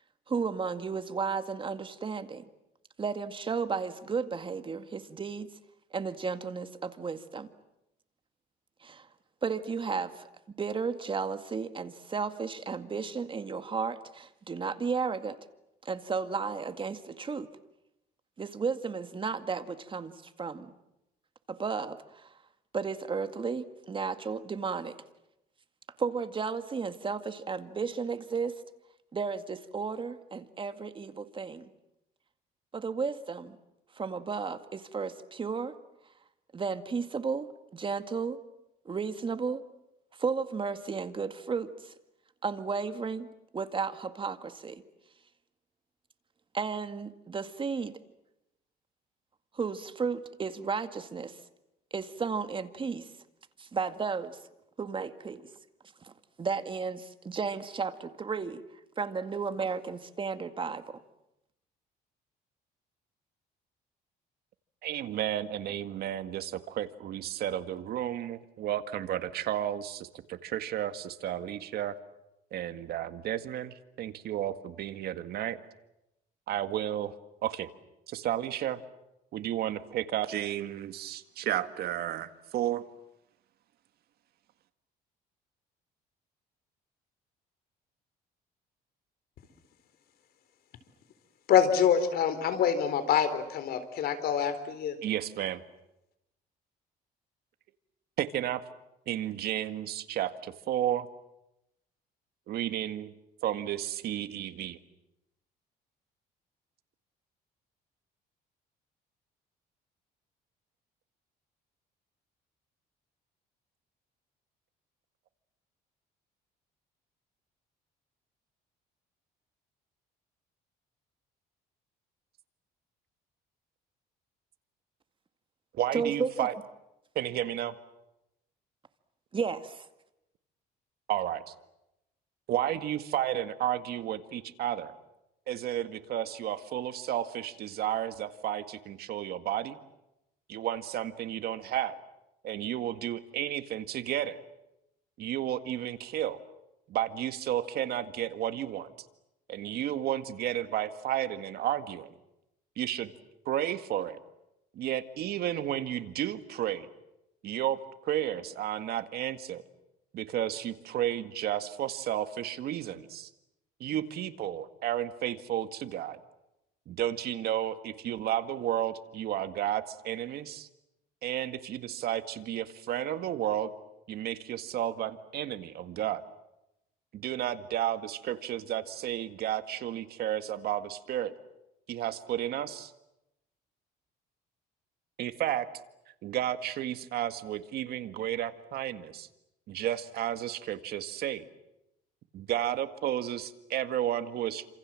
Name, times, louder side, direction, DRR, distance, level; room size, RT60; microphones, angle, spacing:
voice 1, 0.3-2.5 3.0-5.5 5.9-7.5 8.8-9.1 9.4-10.3 10.6-15.4 15.8-17.5 18.4-20.7 21.5-22.3 22.7-25.0 26.0-28.6 29.1-31.7 32.7-33.6 34.0-35.8 36.5-38.4 38.9-39.6 40.2-41.9 42.4-43.3 43.5-44.8 46.5-48.0 49.5-51.4 51.9-53.1 53.6-54.4 54.8-55.5 56.0-56.1 56.4-58.6 59.0-61.0 125.9-126.5 129.3-129.9, right 5 dB, 30° right, 9 dB, 2.1 m, -33 dB
voice 2, 64.8-72.0 72.5-75.6 76.5-77.1 77.4-77.7 78.1-78.8 79.3-82.9 95.0-95.6 98.2-98.6 99.1-101.1 102.5-103.1 103.4-104.8 125.7-126.5 127.2-127.7 131.1-131.5 132.5-134.9 135.5-139.8 140.5-142.0 142.4-144.4 145.2-146.4 146.9-148.9 149.5-152.1 152.8-153.1 153.5-154.2 154.8-156.9 157.4-159.6 160.1-163.3 163.8-166.2 166.9-170.7 171.2-173.7 174.1-176.2 177.1-181.3 181.9-182.9 185.2-185.7 186.2-189.3 189.7-191.5 192.3-194.6, right 12 dB, 70° right, 10 dB, 1.9 m, -32 dB
voice 3, 91.5-95.0, left 8 dB, 65° left, 11 dB, 4.1 m, -26 dB
28.5 x 27.0 x 7.7 m, 0.88 s
cardioid pair, 110°, 17 cm